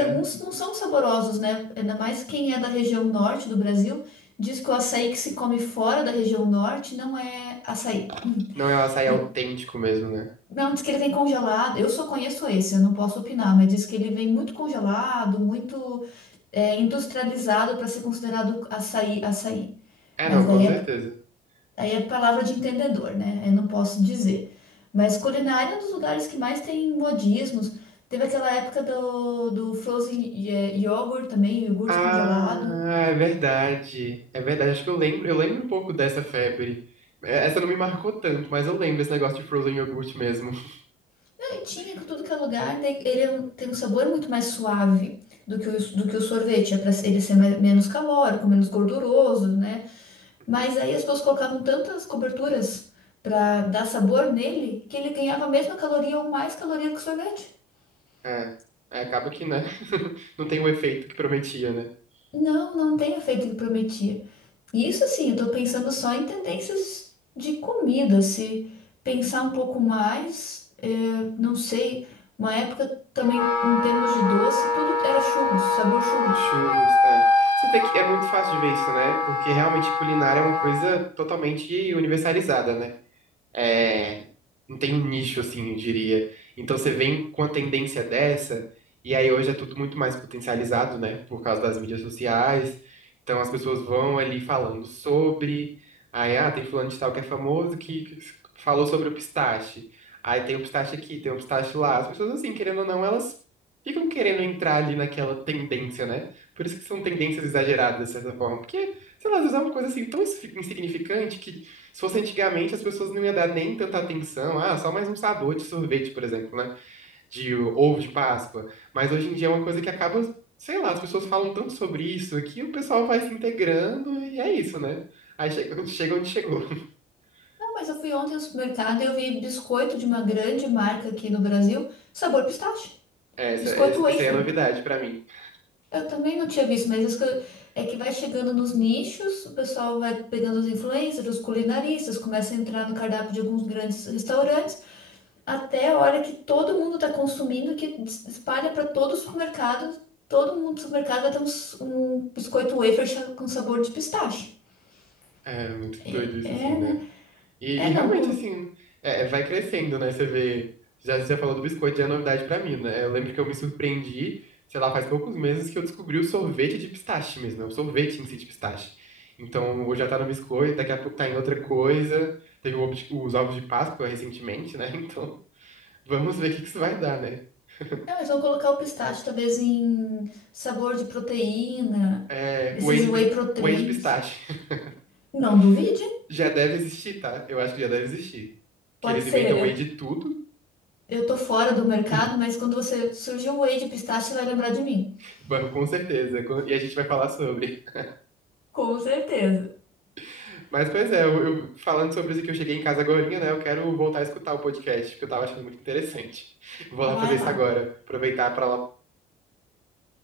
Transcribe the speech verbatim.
Alguns não são saborosos, né? Ainda mais quem é da região norte do Brasil diz que o açaí que se come fora da região norte não é açaí. Não é um açaí autêntico mesmo, né? Não, diz que ele vem congelado. Eu só conheço esse, eu não posso opinar, mas diz que ele vem muito congelado, muito é, industrializado para ser considerado açaí, açaí. É, não, Mas com daí é, certeza. aí é palavra de entendedor, né? Eu não posso dizer. Mas culinária é um dos lugares que mais tem modismos. Teve aquela época do, do frozen eh, yogurt também, iogurte congelado. Ah, é verdade. É verdade. Acho que eu lembro, eu lembro um pouco dessa febre. É, Essa não me marcou tanto, mas eu lembro esse negócio de frozen yogurt mesmo. Não, e tinha em tudo que é lugar, né? Ele é um- tem um sabor muito mais suave do que o, do que o sorvete. É para ele ser mais- menos calórico, menos gorduroso, né? Mas aí as pessoas colocavam tantas coberturas para dar sabor nele que ele ganhava a mesma caloria ou mais caloria que o sorvete. É, é, acaba que, né? Não tem o efeito que prometia, né? Não, não tem efeito que prometia. E isso assim, eu tô pensando só em tendências de comida. Se pensar um pouco mais, é, não sei, uma época também em termos de doce, tudo era churros, sabor churros. Churros, é. Você vê que é muito fácil de ver isso, né? Porque realmente culinária é uma coisa totalmente universalizada, né? É, não tem um nicho, assim, eu diria. Então você vem com a tendência dessa, e aí hoje é tudo muito mais potencializado, né? Por causa das mídias sociais. Então as pessoas vão ali falando sobre. Aí, ah, tem fulano de tal que é famoso que falou sobre o pistache. Aí tem o pistache aqui, tem o pistache lá. As pessoas, assim, querendo ou não, elas ficam querendo entrar ali naquela tendência, né? Por isso que são tendências exageradas, de certa forma. Porque, sei lá, às vezes é uma coisa assim tão insignificante que, se fosse antigamente, as pessoas não iam dar nem tanta atenção. Ah, só mais um sabor de sorvete, por exemplo, né? De ovo de Páscoa. Mas hoje em dia é uma coisa que acaba, sei lá, as pessoas falam tanto sobre isso que o pessoal vai se integrando e é isso, né? Aí chega, chega onde chegou. Não, mas eu fui ontem no supermercado e eu vi biscoito de uma grande marca aqui no Brasil, sabor pistache. Essa, Biscoito essa, essa é a wafer. novidade pra mim. Eu também não tinha visto, mas isso que eu- é que vai chegando nos nichos, o pessoal vai pegando os influencers, os culinaristas, começa a entrar no cardápio de alguns grandes restaurantes, até a hora que todo mundo está consumindo, que des- espalha para todo o supermercado, todo mundo do supermercado vai ter um, s- um biscoito wafer cha- com sabor de pistache. É muito doido isso, É, assim, né? né? E, É, e não, realmente, com- assim, é, vai crescendo, né? Você vê, já você falou do biscoito, já é novidade pra mim, né? Eu lembro que eu me surpreendi, sei lá, faz poucos meses que eu descobri o sorvete de pistache mesmo, né? O sorvete em si de pistache. Então, hoje já tá no biscoito, daqui a pouco tá em outra coisa. Teve o ovo de- os ovos de Páscoa recentemente, né? Então, vamos ver o que que isso vai dar, né? não, eles vão colocar o pistache talvez em sabor de proteína, É, whey esses de, whey pis- whey de proteins. pistache. Não duvide, Já deve existir, tá? Eu acho que já deve existir. Que pode eles ser. inventam whey Eu, de tudo. eu tô fora do mercado, mas quando você surgir um whey de pistache, você vai lembrar de mim. Vamos, com certeza. E a gente vai falar sobre. Com certeza. Mas, pois é, eu, eu- falando sobre isso aqui, eu cheguei em casa agora, né? Eu quero voltar a escutar o podcast, porque eu tava achando muito interessante. Vou lá Vai fazer isso lá. agora. Aproveitar pra lá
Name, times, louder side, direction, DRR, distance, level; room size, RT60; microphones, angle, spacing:
voice 1, 0.0-4.0 4.4-8.7 9.1-9.2 10.5-16.3 16.5-19.7 20.2-20.8 21.8-24.5 24.9-27.8 28.1-32.8 41.4-45.2 45.5-50.2 50.5-52.8 53.2-57.5 62.3-64.2 64.7-67.0 67.4-68.8 69.1-72.1 72.4-76.5 127.6-131.9 132.1-132.9 133.6-134.5 135.9-145.1 145.5-150.0 150.3-154.5 156.0-157.1 157.8-158.4 178.1-182.3 182.7-184.0 185.3-186.2 189.0-189.7 191.1-195.1 198.7-199.7 207.1-207.6, left 4 dB, 45° left, 1 dB, 7.5 m, -24 dB
voice 2, 8.6-10.3 20.2-21.1 31.9-36.8 37.2-40.8 58.2-58.5 58.9-61.9 76.4-82.9 83.5-84.2 84.7-88.6 89.0-93.0 93.3-95.7 96.1-98.3 98.6-99.8 100.2-103.3 103.9-106.2 106.6-108.9 109.2-120.3 120.6-125.0 125.4-126.8 133.4-133.9 134.2-135.5 155.5-156.9 157.6-158.7 159.0-160.7 161.0-164.3 164.7-172.3 172.6-175.3 175.6-175.8 176.1-177.4 177.7-178.0 182.3-183.1 183.6-184.8 186.3-188.5 189.1-190.3 195.5-198.0 200.2-208.8, right 4 dB, 35° right, 4 dB, 3.8 m, -26 dB
Wind instrument woodwind instrument, 73.2-80.9, left 4 dB, 90° left, 2.3 m, -22 dB
15.5 x 10.5 x 5.1 m, 0.38 s
hypercardioid pair, 50°, 20 cm